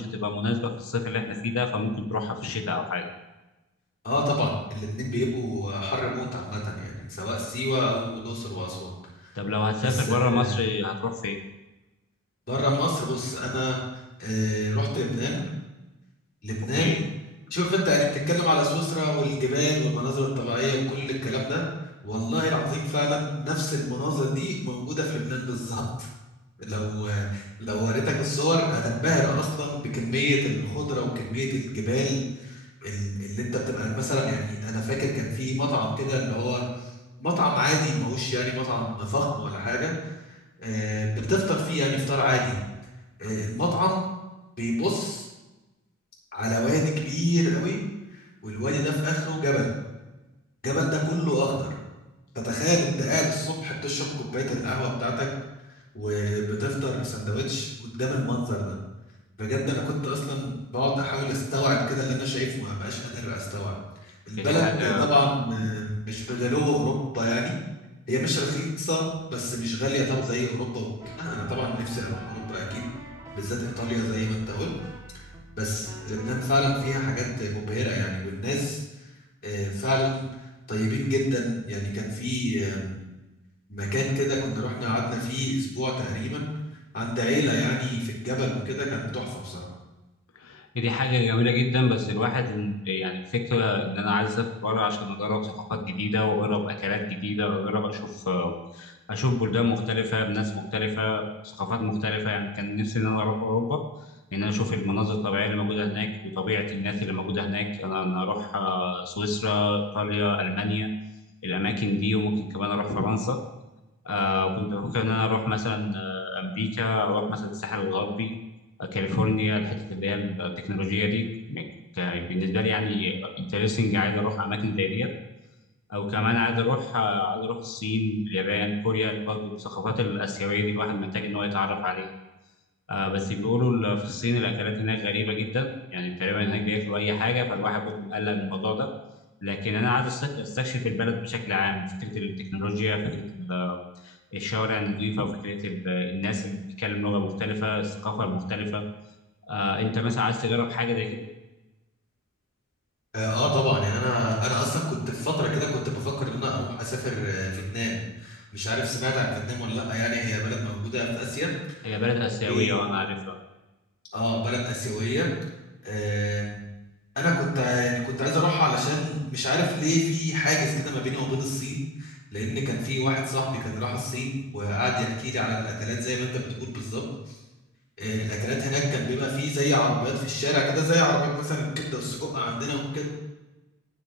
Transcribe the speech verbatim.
بتبقى مناسبة في الصيف اللي إحنا فيه ده، فممكن تروحها في الشتا أو حاجة. اه طبعا الاتنين بيبقوا حر موت عامة، يعني سواء سيوة أو الأقصر وأسوان. طب لو بس هتسافر برا مصر هتروح فين؟ بره مصر بص أنا آه، رحت لبنان. لبنان، أوكي. شوف انت يعني بتتكلم على سويسرا والجبال والمناظر الطبيعية وكل الكلام ده، والله العظيم فعلا نفس المناظر دي موجودة في لبنان بالظبط. لو لو وريتك الصور هتنبهر اصلا بكمية الخضرة وكمية الجبال اللي انت بتبقى مثلا. يعني انا فاكر كان في مطعم كده اللي هو مطعم عادي، ماهوش يعني مطعم فخم ولا حاجة، آه، بتفطر فيه يعني فطار عادي. آه، المطعم بيبص على وادي كبير قوي، والوادي ده في اخره جبل. الجبل ده كله اخضر. فتخيل انت قاعد الصبح بتشرب كوبايه القهوه بتاعتك وبتفطر سندوتش قدام المنظر ده. بجد انا كنت اصلا بقعد احاول استوعب كده اللي انا شايفه، ما بقاش قادر استوعب. هي البلد حاجة. طبعا مش في جنوب اوروبا يعني، هي مش رخيصه بس مش غاليه طبعا زي اوروبا. انا طبعا نفسي اروح اوروبا اكيد، بالذات ايطاليا زي ما انت قلت. بس لبنان فعلا فيها حاجات مبهرة يعني، والناس آه، فعلا طيبين جدا. يعني كان في آه، مكان كده كنا رحنا قعدنا فيه أسبوع تقريبا عند عيلة يعني في الجبل وكده، كان تحفة بصراحة. دي حاجة جميلة جدا، بس الواحد إن- يعني الفكرة إن أنا عايز أسافر بره عشان أجرب ثقافات جديدة وأجرب أكلات جديدة وأجرب أشوف أشوف بلدان مختلفة بناس مختلفة ثقافات مختلفة. يعني كان نفسي إن أنا أروح أوروبا، إن أنا أشوف المناظر الطبيعية اللي موجودة هناك وطبيعة الناس اللي موجودة هناك. أنا أنا أروح آه، سويسرا، إيطاليا، ألمانيا، الأماكن دي، وممكن كمان أروح فرنسا. آه كنت بفكر إن أنا أروح مثلا آه أمريكا، أروح مثلا الساحل الغربي، آه، كاليفورنيا، الحتة اللي هي التكنولوجيا دي. ك- بالنسبة لي يعني انترستنج، عايز أروح أماكن زي دي. أو كمان عايز أروح آه، عايز أروح الصين، اليابان، كوريا، برضه الثقافات الآسيوية دي الواحد محتاج إن هو يتعرف عليها. آه بس بيقولوا ال- في الصين الأكلات هناك غريبة جدا، يعني تقريبا هناك بياكلوا أي حاجة، فالواحد برضه مقلق من الموضوع ده. لكن أنا عايز أستك- أستكشف البلد بشكل عام، فكرة التكنولوجيا، فكرة الشوارع النظيفة، وفكرة ال- الناس اللي بتتكلم لغة مختلفة، الثقافة المختلفة. آه، أنت مثلا عايز تجرب حاجة زي كده؟ اه آه طبعا يعني انا انا اصلا كنت في فترة كده كنت بفكر ان انا اروح اسافر آه، فيتنام. مش عارف سمعت عن فيتنام ولا لا، يعني هي بلد موجودة في اسيا. هي بلد و آسيوية وأنا عارفها. اه بلد اسيوية. آه، انا كنت يعني كنت عايز اروح علشان مش عارف ليه في حاجز كده ما بيني وبين الصين. لان كان في واحد صاحبي كان راح الصين وقعد يحكي لي على الاكلات زي ما انت بتقول بالظبط. آه، الاكلات هناك كان بيبقى فيه زي عربيات في الشارع كده، زي عربيات مثلا الكبده والسجق عندنا وكده.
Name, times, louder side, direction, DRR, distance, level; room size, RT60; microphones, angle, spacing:
voice 1, 0.0-3.1 9.3-11.4 16.8-17.0 64.4-65.1 90.4-103.8 104.3-110.9 111.4-113.4 114.0-118.3 118.8-121.6 121.9-125.1 125.9-132.1 132.9-138.9 139.4-143.8 144.0-148.8 149.5-151.2 161.8-163.3, left 3 dB, 80° left, 4 dB, 1.1 m, -27 dB
voice 2, 4.0-9.0 9.2-9.3 9.8-10.6 12.5-13.8 14.2-15.5 16.4-17.0 17.5-21.6 22.0-26.1 26.6-36.9 37.2-40.1 40.6-42.6 43.2-44.1 44.6-45.3 46.3-47.8 48.1-49.7 50.6-51.8 52.3-55.3 55.9-58.7 59.4-63.7 64.0-67.6 68.1-72.8 73.3-74.7 75.6-78.8 79.4-80.3 80.7-83.0 83.7-86.5 86.9-89.7 122.1-122.2 126.1-126.3 153.1-161.5 161.8-161.9 162.5-162.7 164.1-165.3 165.8-166.7 167.2-177.4 178.0-183.1, left 1 dB, 40° left, -4 dB, 3.8 m, -27 dB
sound 1, 71.0-77.4, right 1 dB, 15° right, 1.6 m, -43 dB
19.0 x 8.2 x 3.3 m, 1.0 s
head